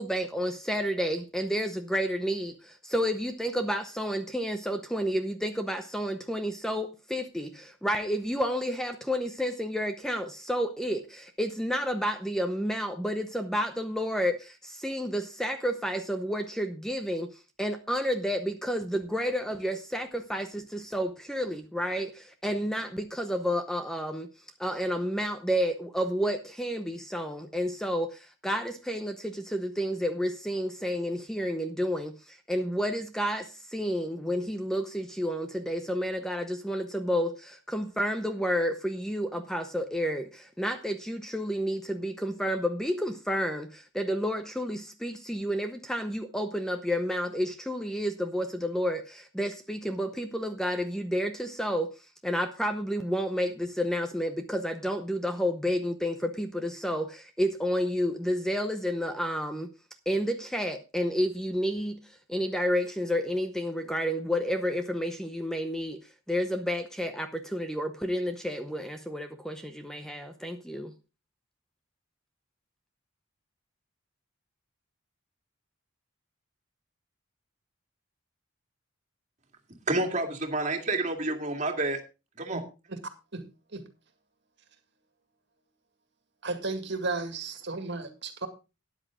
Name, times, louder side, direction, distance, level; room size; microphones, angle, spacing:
voice 1, 0.0-24.3 24.6-51.9 52.2-59.7 60.1-66.0 66.3-70.9, equal, 5° left, 0.8 m, -30 dB
voice 2, 79.9-82.0 82.4-82.6, right 2 dB, 35° right, 2.3 m, -29 dB
voice 3, 86.4-88.5, right 3 dB, 60° right, 2.1 m, -33 dB
13.0 x 10.0 x 3.7 m
head